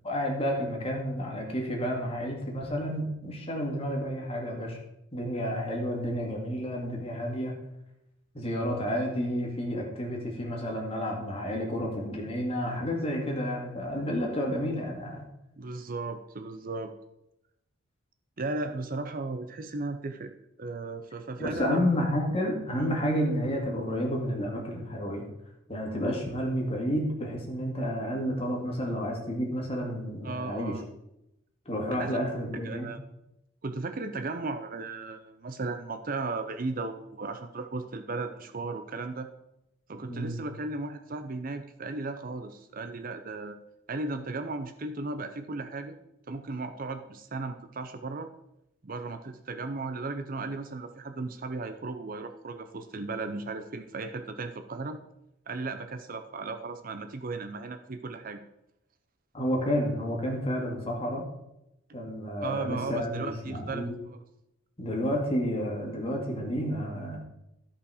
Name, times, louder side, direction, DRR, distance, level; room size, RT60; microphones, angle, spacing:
voice 1, 0.0-4.8 5.1-7.5 8.3-15.3 21.4-25.2 25.7-30.8 31.7-32.9 40.1-40.4 59.3-61.3 61.9-64.0 64.8-67.2, equal, 30° left, -1 dB, 2.2 m, -30 dB
voice 2, 15.6-16.9 18.4-20.3 20.6-21.9 22.8-23.0 30.2-30.8 32.0-32.2 32.6-33.0 33.6-39.3 39.9-43.6 43.9-46.0 46.3-48.3 48.8-55.0 55.5-58.4 61.9-62.0 62.4-63.9, right 3 dB, 45° right, 8 dB, 0.6 m, -35 dB
13.0 x 5.5 x 4.9 m, 0.85 s
head